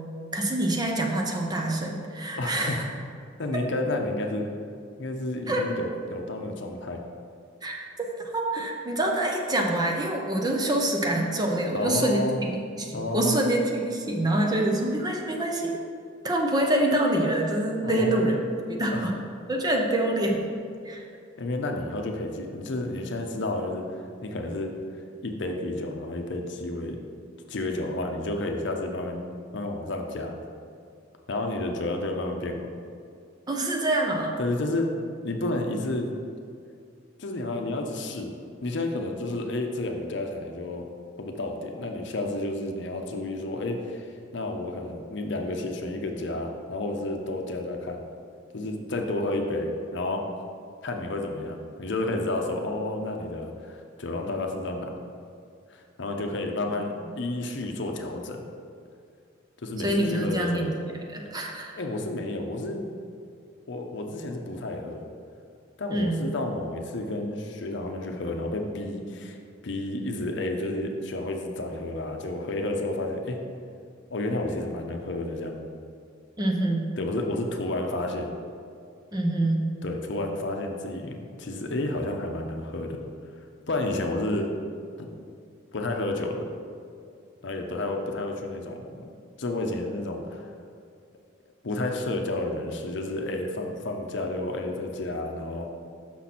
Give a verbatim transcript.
可是你现在讲话超大声。那你应该，那你应该是，应该是已经有有到那个状态。你知道他一讲完，因为我的羞耻感很重的，我就瞬间停醒，哦、我瞬间停醒，然后他就一直说没关系没关系，他们不会再遇到你了，就是那些路人遇到我，我觉得很丢脸。因为那你以后就可以去，就是你现在知道，就是你可能是一杯啤酒，然后一杯鸡尾鸡尾酒的话，你就可以下次慢慢慢慢往上加，然后你的酒量就会慢慢变。哦，是这样啊。对，就是你不能一次，就是你要你要只试，你现在可能就是哎、欸、这两个加起来就会不到点，那你下次就是你要注意说，哎、欸，那我可能你两个起选一个加，然后是多加加看，就是再多喝一杯，然后。看你会怎么样，你就可以知道说，哦，那你的酒量大概是在哪，然后就可以慢慢依序做调整。就是所以你就是这样面对的？哎、欸，我是没有，我是我我之前是不太喝，但我是到某一次跟学长他们去喝，然后被逼逼一直哎、欸，就是学长会一直找喝啊，结果喝一喝之后发现，哎、欸，哦，原来我其实蛮能喝的这样。嗯哼。对，我是我是突然发现。嗯哼，对，突然发现自己其实哎、欸，好像还蛮能喝的，不然以前我是不太喝酒的，然后也不太不太会去那种，就我以前那种不太社交的人士，就是哎、欸、放放假就哎、欸、在家，然后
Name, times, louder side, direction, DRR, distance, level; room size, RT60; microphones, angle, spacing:
voice 1, 0.3-2.8 5.5-5.7 7.6-15.8 16.2-18.3 18.7-19.2 19.5-20.4 20.8-21.0 33.5-34.4 59.8-60.8 61.1-61.7 65.9-66.3 76.4-76.9 79.1-79.7, right 1 dB, 20° right, 1 dB, 0.6 m, -26 dB
voice 2, 2.4-2.8 3.4-4.5 5.0-7.0 11.7-12.4 12.9-13.4 17.8-18.3 18.9-19.1 21.4-24.7 25.2-27.0 27.5-29.2 29.5-30.3 31.3-32.7 34.4-34.9 35.2-36.1 37.2-38.3 38.6-40.9 41.2-44.1 44.3-48.0 48.5-50.2 50.8-54.9 55.7-58.4 59.6-60.7 61.8-62.8 63.7-65.0 65.8-69.4 69.6-73.4 74.1-75.6 77.0-78.3 79.8-83.0 83.7-84.5 85.0-85.1 85.7-86.4 87.4-89.1 89.4-90.5 91.6-95.7, left 2 dB, 60° left, 3 dB, 0.7 m, -31 dB
6.1 x 5.9 x 4.2 m, 2.3 s
head